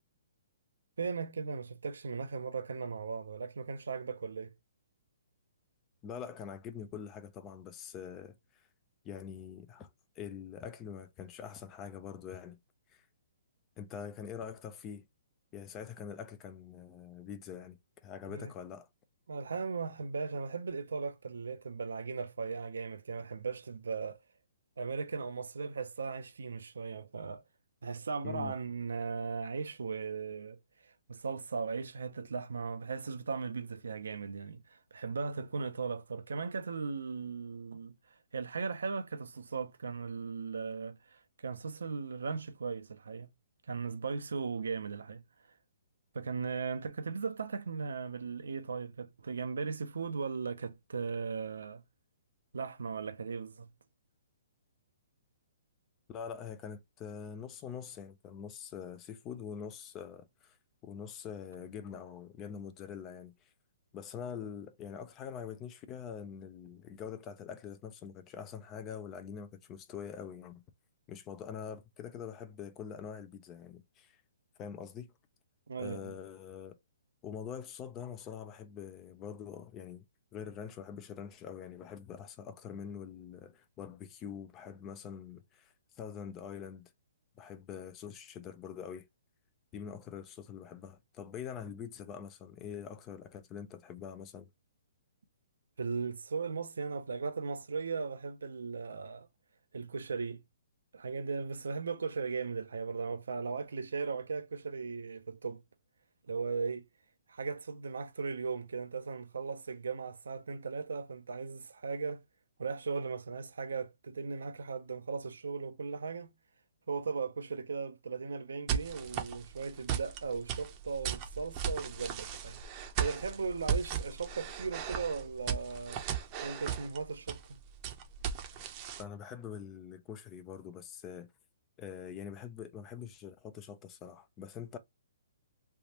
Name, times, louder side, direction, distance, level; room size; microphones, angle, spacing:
voice 1, 1.0-4.5 18.3-18.5 19.3-24.2 24.8-27.4 27.8-30.6 31.1-37.9 38.3-43.3 43.7-45.2 46.1-51.8 52.5-53.7 75.7-76.1 95.8-99.3 99.7-100.4 100.9-105.6 106.3-106.8 107.3-112.2 112.6-116.3 116.9-122.6 123.0-126.0 126.4-127.6, right 5 dB, 85° right, 0.6 m, -37 dB
voice 2, 6.0-8.7 9.0-9.9 10.2-12.6 12.9-13.1 13.8-15.1 15.5-18.9 28.2-28.5 56.1-60.6 60.8-63.5 63.9-70.6 71.1-74.2 74.6-75.1 75.8-76.8 77.2-80.1 80.3-86.9 87.4-89.1 89.7-94.5 129.0-131.3 131.8-134.8, left 7 dB, 25° left, 0.5 m, -44 dB
sound 1, 118.7-129.0, right 8 dB, 30° right, 0.7 m, -36 dB
3.4 x 2.5 x 2.9 m
hypercardioid pair, 145°, 0 cm